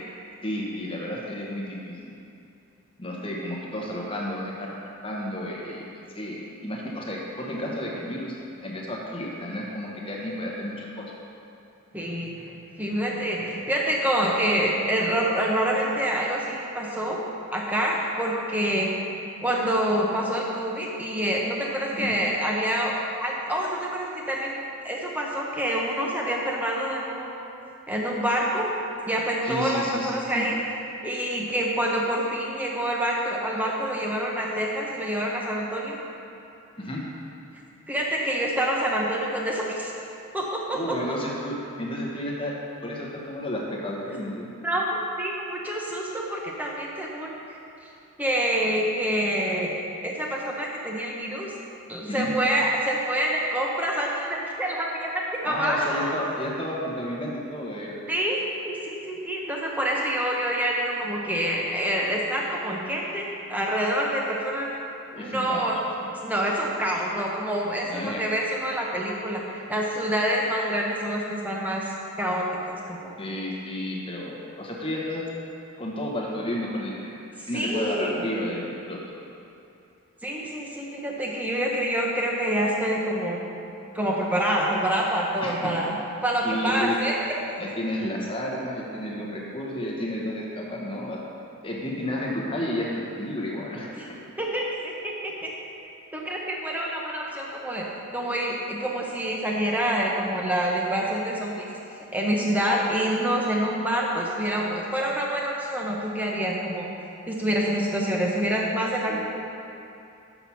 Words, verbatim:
Sí, sí, la verdad es que es muy difícil. No sé, como que todos alojando, alojando, eh, sí. Imagínate, o sea, ponte en caso de que el virus empezó aquí, o sea, no es como que te da tiempo de hacer muchas cosas. Sí, fíjate, fíjate como que eh, ro- normalmente algo así pasó acá porque cuando pasó el COVID y eh, no te acuerdas que había, al- oh, no te acuerdas que también eso pasó que uno se había enfermado en un, en un barco y afectó Sí, a sí, las sí, sí, personas ahí sí. y que cuando por fin llegó el barco, al barco lo llevaron a Texas y lo llevaron a San Antonio. Ujú. Fíjate que yo estaba en San Antonio cuando eso pasó. Uh, entonces tú, entonces tú ya estás, por eso estás tomando las precauciones, ¿eh? No, pues sí, mucho susto porque también según que, que esa persona que tenía el virus se Ujú. fue, se fue de compras antes de que la vieran Ah, o sea, ya llevado. estaba, ya estaba contaminando todo, ¿eh? Sí, sí, sí, sí. Entonces por eso yo, yo ya digo como que el estar como en gente alrededor de personas, Es un no, caos. no, es un caos, no, como eso es lo que ves uno en la película. Las ciudades más grandes son las que están más caóticas, como que. Sí, sí, pero, o sea, tú ya estás con todo para sobrevivir, mejor dicho. No te puede agarrar Sí, frío del susto. sí, sí, sí, fíjate que yo, yo creo, yo creo que ya estoy como, como preparada, preparada para todo, para, para lo que Sí, sí, pase. ya tienes las armas, ya tienes los recursos, ya tienes dónde escapar, ¿no? El Titi nace en tu calle y ya estás en peligro igual. Sí. ¿Tú crees que fuera una buena opción como, como, i- como si saliera eh, como la, la invasión de zombies en mi ciudad, irnos en un barco, estuviera, fuera una buena opción o tú qué harías como si estuvieras en mi situación, estuvieras más en la...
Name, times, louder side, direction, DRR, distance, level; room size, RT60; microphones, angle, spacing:
voice 1, 0.4-2.0 3.0-5.9 6.1-8.3 8.6-11.1 21.9-22.1 29.4-30.5 36.8-37.0 40.7-42.6 42.8-44.5 52.1-52.3 55.4-57.9 65.1-65.7 66.0-66.1 67.8-68.2 73.2-75.2 75.8-77.2 77.5-79.0 85.4-85.7 86.4-87.0 87.6-91.2 91.6-92.9 93.2-93.9 109.1-109.2, left 1 dB, 25° left, -3 dB, 1.1 m, -31 dB
voice 2, 11.9-17.2 17.5-18.9 19.4-24.6 24.8-27.3 27.9-28.7 29.1-30.6 31.0-36.0 37.9-39.9 40.3-41.0 44.6-44.9 45.2-47.3 47.8-47.9 48.2-51.5 51.9-56.1 58.1-58.4 58.6-64.7 65.2-65.8 66.2-73.2 77.4-78.3 80.2-83.4 83.9-87.2 93.9-94.1 94.4-95.5 96.1-97.9 98.1-101.7 102.1-106.9 107.3-109.2, right 1 dB, 5° right, -2 dB, 0.8 m, -27 dB
6.8 x 6.0 x 5.6 m, 2.7 s
head